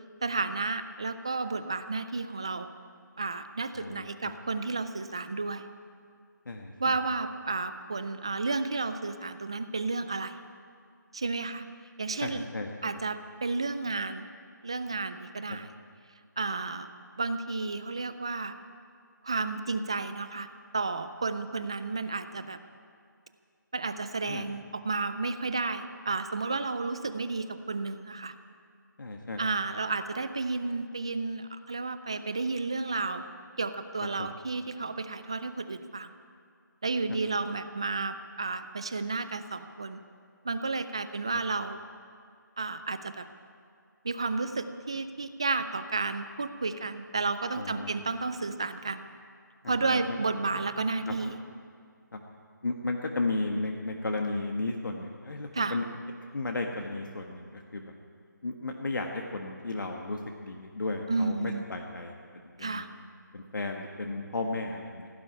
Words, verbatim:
สถานะ แล้วก็บทบาทหน้าที่ของเรา อ่า ณ จุดไหนกับคนที่เราสื่อสารด้วย ใชว่ า ว่า อ่า ผล อ่า เรื่องที่เราสื่อสารตรงนั้นเป็นเรื่องอะไร ใช่ไหมคะ อย่างเชๆ ใช่ ่น ใช่ครอัาจจะบ เป็นเรื่องงาน เรื่องงานนี้ก็ไดคร้ ับ อ่า บางทีเขาเรียกว่า ความจริงใจเนาะคะ ต่อคนคนนั้นมันอาจจะแบบ มันอาจจะแสดงอา ออกมาไม่ค่อยได้ อ่า สมมุติว่าเรารู้สึกไม่ดีกับคนหนึ่งอะค่ะ ใช่ อ่า ๆ เราอาจจะได้ไปยิน ไปยิน อ เขาเรียกว่า ไป ไปได้ยินเรื่องราวเกี่ยวกับตคัวเราทรับผม ี่ ที่เขาเอาไปถ่ายทอดให้คนอื่นฟัง แล้วอยู่ดี ๆ เราครับ แบบมา อ่า เผชิญหน้ากัน สอง คน มันก็เลยกลายเป็นว่าเรา อ่า อาจจะแบบมีความรู้สึกที่ ที่ยากต่อการพูดคุยกัน แต่เราก็ต้อองจำเป็นต้อง ต้องสื่อสารกัน เพราะด้วยบทบาทแล้วก็หน้าครับ ที่ ครับ ม มันก็จะมีใน ในกรณีนี้ส่วนหนึ่ง เอ๊ย แล้วผคม่ก็ะ นึก นึกขึ้นมาได้กรณีส่วนหนึ่ง ก็คือแบบ ม ไม่ ไม่อยากให้คนที่เรารู้สึกดีด้วย เขาอืม ไม่สบายใจ เป็น เป็น ค่ะ เป็นแฟน หรือเป็นพ่อแม่ อะไรอย่างเงี้ย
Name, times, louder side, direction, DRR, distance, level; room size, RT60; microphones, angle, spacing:
voice 1, 0.2-2.7 3.2-5.7 6.8-10.4 11.1-11.6 12.0-12.5 12.8-14.3 14.6-15.7 16.4-16.9 17.2-18.5 19.2-20.5 20.7-22.6 23.7-28.3 29.4-33.3 33.6-36.2 36.8-40.0 40.4-41.9 42.6-43.3 44.0-49.0 49.7-51.4 55.5-55.8 61.1-61.6 62.6-62.9, right 3 dB, 15° right, 11 dB, 0.3 m, -32 dB
voice 2, 3.7-4.1 6.5-6.9 12.2-12.9 15.5-15.6 24.3-24.4 29.0-29.4 34.2-34.3 47.6-47.9 49.6-50.2 52.6-55.8 56.3-57.9 58.4-62.2 62.4-62.8 63.3-65.1, left 2 dB, 70° left, 2 dB, 1.5 m, -34 dB
16.5 x 8.8 x 9.7 m, 2.2 s
figure-of-eight pair, 170°, 11 cm